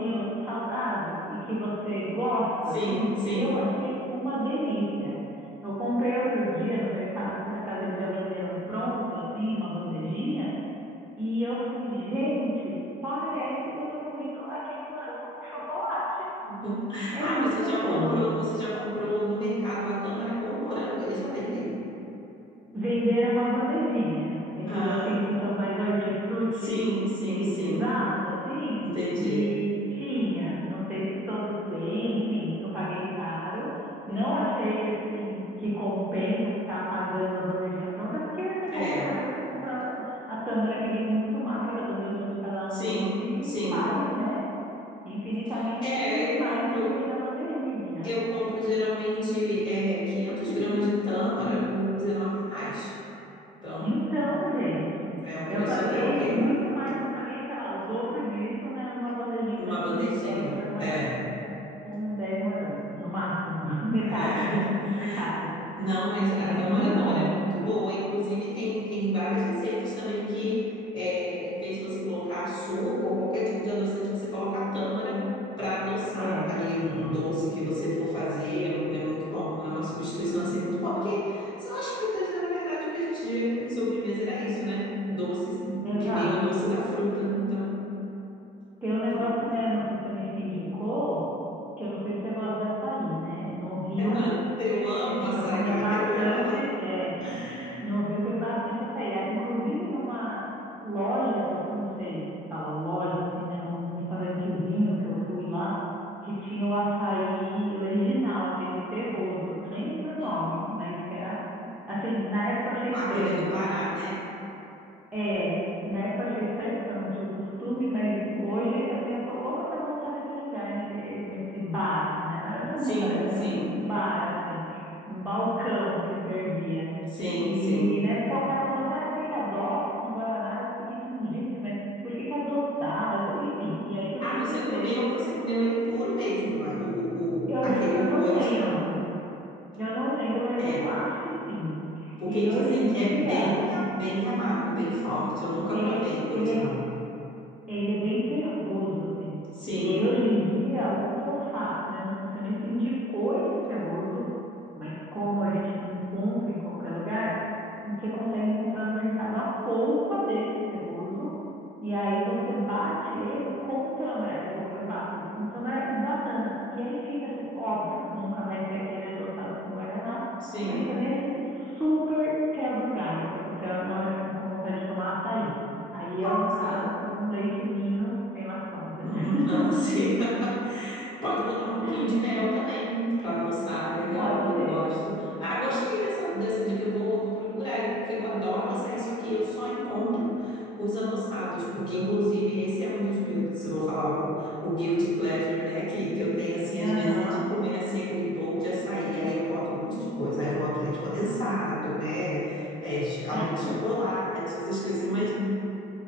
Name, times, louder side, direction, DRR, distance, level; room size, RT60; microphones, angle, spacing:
voice 1, 0.0-5.2 5.6-10.5 11.2-16.0 17.1-18.3 22.7-26.8 27.2-28.8 29.2-33.7 34.1-44.4 45.0-48.1 53.8-61.0 61.8-64.6 64.9-65.6 66.4-67.3 76.2-76.5 85.8-86.6 88.8-91.2 91.8-94.3 94.7-97.1 97.8-100.4 100.8-102.2 102.5-105.8 106.2-113.5 115.1-115.6 115.9-126.9 127.4-131.8 132.0-134.9 137.5-139.1 139.8-143.6 145.7-146.0 146.3-146.6 147.7-149.4 149.8-154.2 154.8-157.4 157.8-161.3 161.8-170.3 170.7-175.5 175.9-179.8 181.8-182.1 184.2-184.8 196.7-197.4 203.3-203.5, equal, 10° right, -11 dB, 0.4 m, -29 dB
voice 2, 2.7-3.6 16.4-21.7 24.7-25.4 26.6-27.9 28.8-29.5 38.7-39.1 42.7-43.8 45.8-46.9 48.0-52.9 53.6-54.1 55.2-56.4 59.6-61.2 64.0-65.3 65.8-75.2 75.6-87.8 94.0-96.6 97.2-97.8 110.2-110.3 112.9-114.2 122.8-123.7 127.1-127.9 134.2-138.8 140.6-140.8 142.2-146.8 149.5-150.1 170.4-170.9 174.6-174.7 176.1-176.9 179.0-205.3, equal, 25° left, -9 dB, 0.8 m, -29 dB
2.3 x 2.0 x 2.7 m, 2.8 s
cardioid pair, 110°, 17 cm